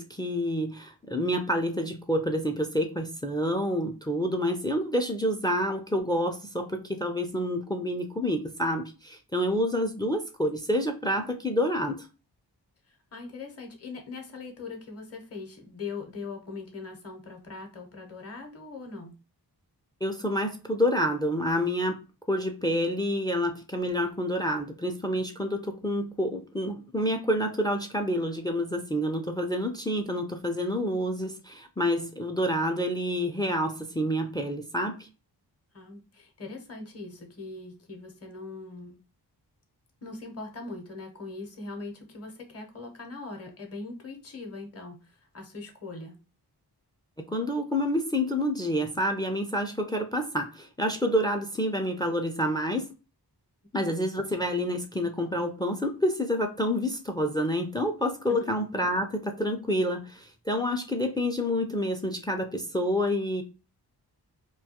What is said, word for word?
que minha paleta de cor, por exemplo, eu sei quais são, tudo, mas eu não deixo de usar o que eu gosto só porque talvez não combine comigo, sabe. Então eu uso as duas cores, seja prata que dourado. Ah, interessante. E ne nessa leitura que você fez, deu deu alguma inclinação para prata ou para dourado ou não? Eu sou mais pro dourado, a minha cor de pele, ela fica melhor com dourado, principalmente quando eu tô com co com com minha cor natural de cabelo, digamos assim, eu não tô fazendo tinta, não tô fazendo luzes, mas o dourado ele realça, assim, minha pele, sabe? Ah, interessante isso, que que você não não se importa muito, né, com isso e realmente o que você quer colocar na hora. É bem intuitiva então, a sua escolha. É quando como eu me sinto no dia, sabe, a mensagem que eu quero passar. Eu acho que o dourado sim vai me valorizar mais, mas às vezes você vai ali na esquina comprar o pão, você não precisa estar tão vistosa, né, então eu posso colocar um prata e estar tranquila. Então eu acho que depende muito mesmo de cada pessoa e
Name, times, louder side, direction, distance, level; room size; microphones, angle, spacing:
voice 1, 0.0-12.1 20.0-22.0 22.3-35.1 47.3-52.9 53.7-63.4, equal, 10° left, 0.3 m, -28 dB
voice 2, 12.9-19.1 35.7-39.0 40.0-46.2 58.3-58.5, left 3 dB, 35° left, 0.7 m, -41 dB
2.3 x 2.2 x 2.7 m
cardioid pair, 50°, 41 cm